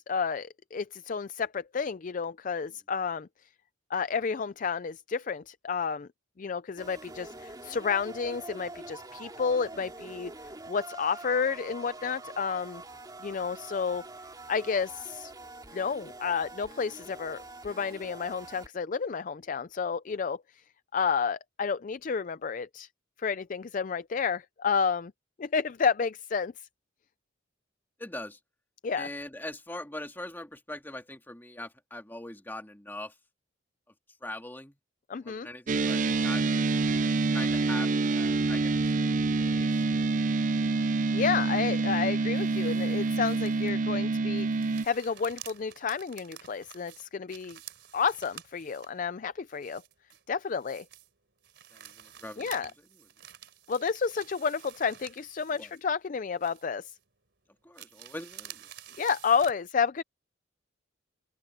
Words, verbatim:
uh, it's its own separate thing, you know, 'cause, um, uh, every hometown is different, um, you know, 'cause it might be just surroundings, it might be just people, it might be what's offered and whatnot, um, you know, so I guess no, uh, no place has ever reminded me of my hometown 'cause I live in my hometown, so, you know, uh, I don't need to remember it for anything 'cause I'm right there, um, if that makes sense. It does, Yeah. and as far but as far as my perspective, I think for me, I've I've always gotten enough of traveling more than Mhm. anything, like, I kinda happy that I get to see Yeah, I I agree with you, and it it sounds like you're going to be having a wonderful new time in your new place, and it's gonna be awesome for you, and I'm happy for you. Definitely. Thank you so much for having this Yeah. conversation with me. Well, this was such a wonderful time, thank you so much for Likewise. talking to me about this. Of course, always available. Yeah, always, have a good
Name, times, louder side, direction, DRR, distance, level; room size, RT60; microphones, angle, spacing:
voice 1, 0.1-3.3 3.9-6.1 6.4-10.3 10.7-12.8 13.2-14.0 14.5-15.3 15.7-20.6 20.9-22.9 23.2-25.1 25.4-26.7 28.8-29.1 35.1-35.5 41.1-47.6 47.9-49.8 50.3-50.8 52.4-52.7 53.7-57.0 59.0-60.0, left 5 dB, 40° left, 0.4 m, -31 dB
sound 1, 6.8-18.7, right 2 dB, 20° right, 2.7 m, -45 dB
voice 2, 28.0-28.4 29.0-33.1 34.2-34.8 35.2-36.7 37.3-39.2 39.5-39.8 40.3-40.4 51.7-52.5 55.5-55.7 57.6-58.6, left 1 dB, 10° left, 2.2 m, -42 dB
sound 2, 35.7-44.8, right 3 dB, 40° right, 0.5 m, -27 dB
sound 3, 42.3-43.9 44.3-49.0 49.5-51.1 51.4-56.1 56.4-57.0 57.7-59.5, right 10 dB, 60° right, 4.3 m, -50 dB
open air
head